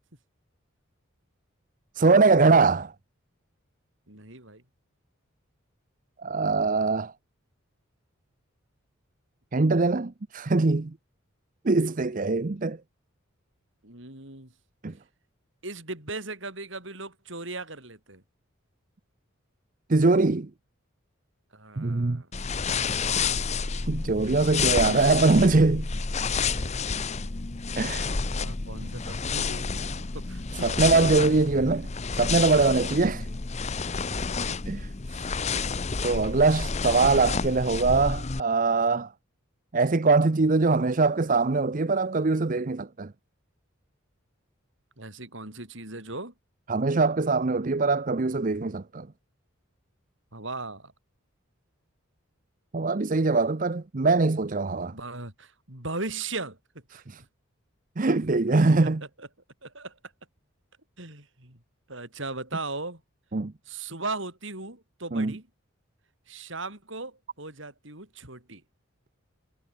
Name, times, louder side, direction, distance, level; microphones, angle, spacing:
voice 1, 2.0-2.9 6.2-7.1 9.5-10.9 11.6-12.8 14.8-14.9 19.9-20.5 21.8-22.2 23.9-25.9 27.8-28.1 30.6-31.9 32.2-33.3 34.7-34.9 36.0-39.1 39.7-43.1 46.7-49.1 52.7-54.9 57.1-57.2 58.0-59.0 63.3-63.5 65.1-65.3, right 3 dB, 40° right, 0.7 m, -22 dB
voice 2, 4.1-4.6 13.8-14.5 15.6-18.2 21.5-22.3 28.0-30.7 34.0-34.2 34.5-34.6 35.1-35.3 45.0-46.3 50.3-50.9 54.9-56.6 56.9-57.0 59.2-59.3 59.6-60.0 61.0-61.6 61.9-63.0 63.7-65.5 66.3-68.6, right 3 dB, 65° right, 7.0 m, -38 dB
sound 1, 22.3-38.4, left 5 dB, 30° left, 0.8 m, -30 dB
head